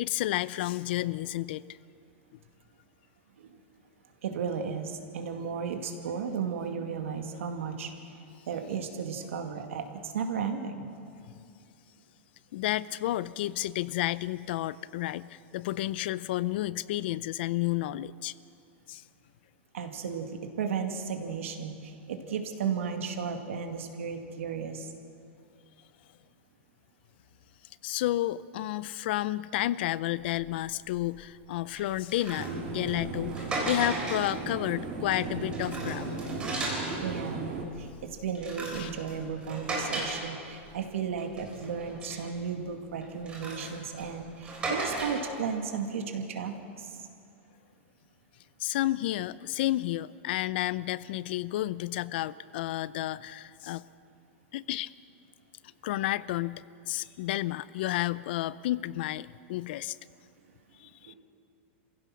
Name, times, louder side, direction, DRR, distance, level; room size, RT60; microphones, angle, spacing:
voice 1, 0.0-1.6 12.5-18.3 18.9-19.0 27.8-36.2 38.8-38.9 48.6-53.8 54.5-54.9 55.8-60.0 60.8-61.1, left 15 dB, 55° left, 18 dB, 0.5 m, -31 dB
voice 2, 4.2-10.9 19.7-24.9 37.0-47.1 61.0-61.2, right 6 dB, 90° right, 5 dB, 2.4 m, -34 dB
sound 1, 30.4-30.5 31.0-31.2 31.8-34.4 34.9-37.0 37.5-40.8 41.2-42.4 43.0-45.3, right 2 dB, 15° right, 3.8 m, -37 dB
sound 2, 32.3-37.6, right 3 dB, 45° right, 2.9 m, -36 dB
27.5 x 16.0 x 6.2 m, 2.4 s
supercardioid pair, 165°, 7 cm